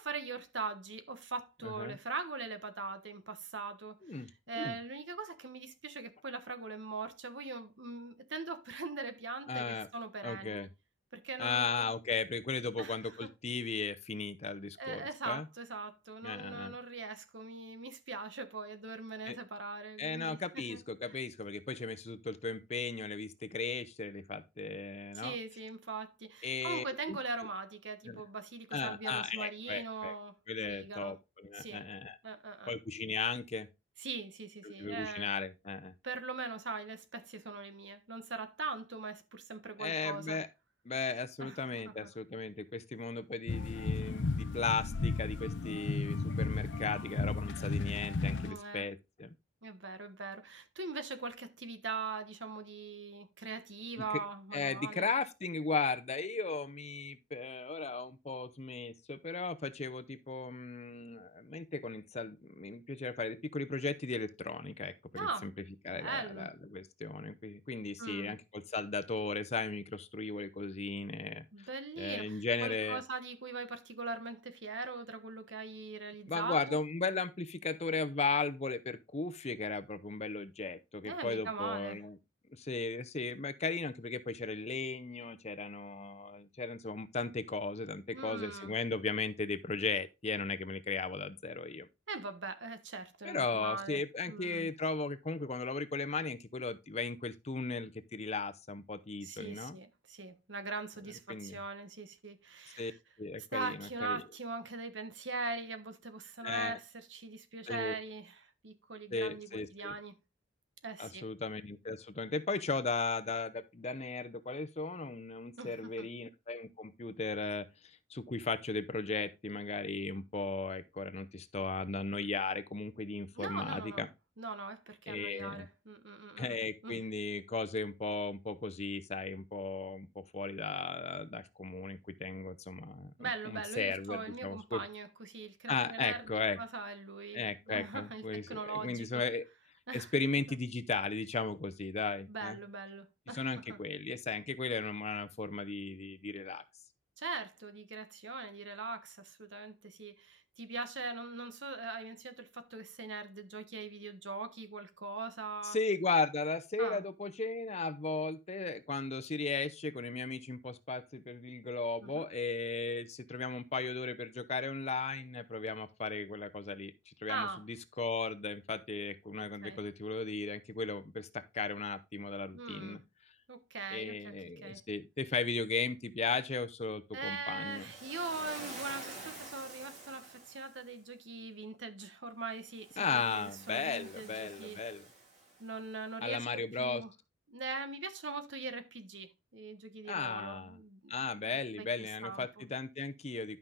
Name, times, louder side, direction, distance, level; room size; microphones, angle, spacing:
voice 1, 0.0-10.7 11.1-11.9 12.8-13.2 14.8-21.1 25.1-31.1 31.5-31.9 32.2-32.7 34.0-35.3 36.0-40.4 41.4-41.6 42.0-42.1 48.4-48.9 49.6-55.1 65.2-65.5 65.9-66.5 68.0-68.3 71.5-76.8 81.0-82.0 88.1-88.7 92.1-94.0 94.3-94.7 99.2-103.0 103.5-108.4 108.6-110.2 110.8-111.2 115.6-116.1 123.4-124.0 124.4-126.6 126.8-127.0 133.2-139.2 139.9-140.1 142.3-143.8 147.2-155.8 156.8-157.0 162.0-162.3 167.3-167.6 169.4-169.8 172.5-173.0 173.5-174.3 174.6-174.8 177.1-184.8 185.6-186.4 186.7-187.1 187.5-191.1 191.4-191.8 192.2-192.5, right 3 dB, 75° right, 1.4 m, -41 dB
voice 2, 1.6-2.0 4.0-4.3 4.5-4.8 9.5-9.9 10.2-10.7 11.4-15.5 16.2-16.7 19.3-19.4 20.0-25.4 26.4-27.2 28.1-28.2 28.7-30.1 30.5-32.2 32.7-33.7 34.6-35.9 39.8-40.5 40.8-49.3 54.5-65.5 65.8-71.7 72.0-73.0 76.3-82.2 82.5-91.9 93.2-99.8 101.3-101.6 102.8-102.9 103.2-104.2 106.4-106.8 107.7-108.0 109.1-109.9 111.0-124.1 125.1-125.7 126.4-134.8 135.7-136.6 137.3-139.4 139.9-142.6 143.3-146.6 155.6-173.0 173.9-177.9 183.0-185.1 186.2-187.0 190.1-190.8 191.1-193.6, left 4 dB, 35° left, 0.6 m, -36 dB
Prominent Cymbals and Xylophones, 43.5-48.5, left 3 dB, 70° left, 0.6 m, -34 dB
Waves surf, 177.7-180.9 182.7-185.8, right 2 dB, 35° right, 3.3 m, -49 dB
11.0 x 5.7 x 3.8 m
head